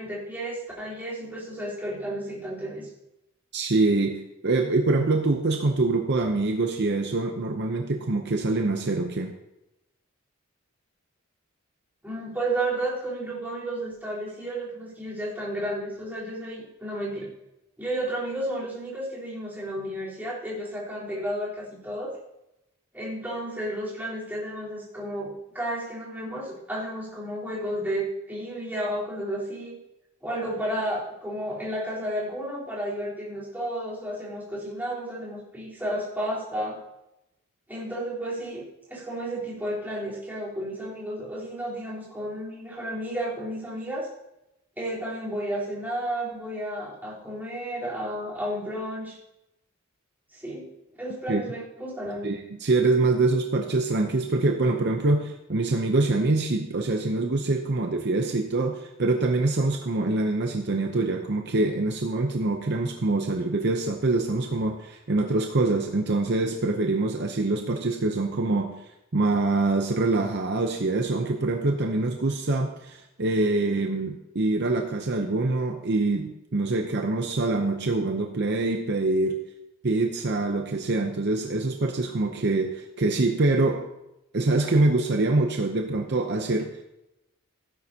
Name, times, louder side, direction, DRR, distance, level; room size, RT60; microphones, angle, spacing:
voice 1, 0.0-2.9 12.0-17.3 17.8-22.1 22.9-29.8 30.2-36.8 37.7-44.1 44.8-49.2 50.3-50.7 51.0-52.3, right 1 dB, 10° right, -8 dB, 3.7 m, -32 dB
voice 2, 3.5-9.3 51.3-51.4 52.2-68.7 69.1-79.4 79.8-83.8 84.3-86.7, right 2 dB, 50° right, 4 dB, 0.7 m, -25 dB
16.5 x 9.4 x 2.8 m, 0.90 s
head